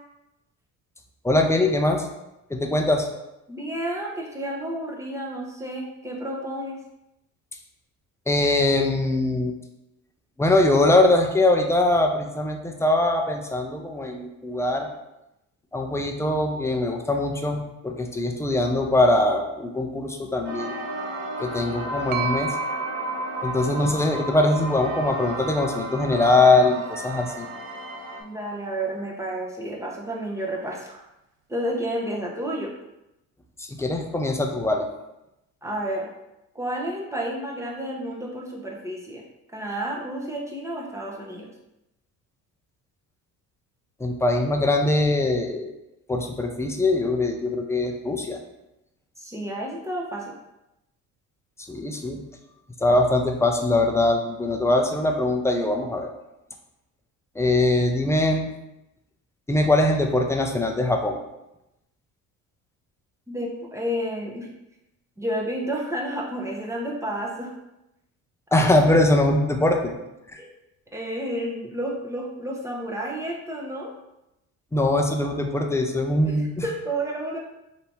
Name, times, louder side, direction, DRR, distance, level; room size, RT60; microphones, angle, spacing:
voice 1, 1.2-2.0 2.5-3.1 8.3-9.5 10.4-14.9 15.7-20.7 21.4-22.5 23.4-27.5 33.6-34.9 44.0-45.7 46.1-48.4 51.7-52.2 52.8-56.1 57.4-58.5 59.5-61.2 68.5-70.0 74.7-76.5, left 2 dB, 10° left, 2 dB, 0.4 m, -22 dB
voice 2, 3.5-6.8 28.2-31.0 31.5-32.7 35.6-36.1 36.5-39.2 39.5-41.5 49.2-50.2 63.3-64.5 65.2-67.5 68.5-68.7 70.4-70.5 70.9-73.9 76.2-76.4 76.6-77.4, right 1 dB, 10° right, -2 dB, 0.8 m, -31 dB
sound 1, 20.4-28.2, equal, 35° right, 1.0 m, -33 dB
sound 2, 22.1-25.9, right 9 dB, 60° right, 0.5 m, -35 dB
3.5 x 2.8 x 4.1 m, 0.90 s
cardioid pair, 120°, 35 cm